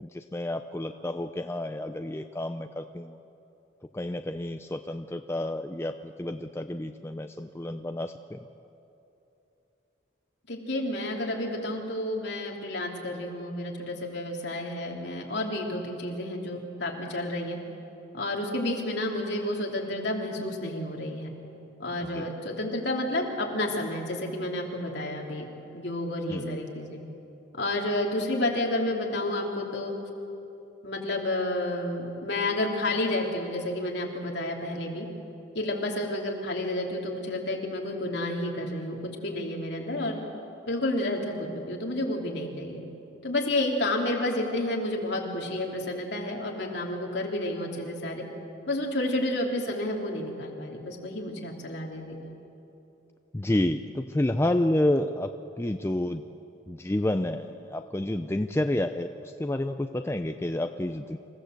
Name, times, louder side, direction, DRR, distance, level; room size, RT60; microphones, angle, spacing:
voice 1, 0.0-3.2 3.9-8.5 22.1-22.3 26.3-26.6 53.3-55.3 55.6-56.2 56.7-61.2, left 1 dB, 15° left, 7 dB, 0.4 m, -30 dB
voice 2, 10.5-17.6 18.1-21.3 21.8-25.4 25.7-27.0 27.5-29.9 30.8-35.1 35.5-40.2 40.7-42.8 43.2-48.2 48.7-52.2, left 1 dB, 60° left, -1 dB, 3.0 m, -30 dB
26.5 x 15.5 x 7.7 m, 2.9 s
head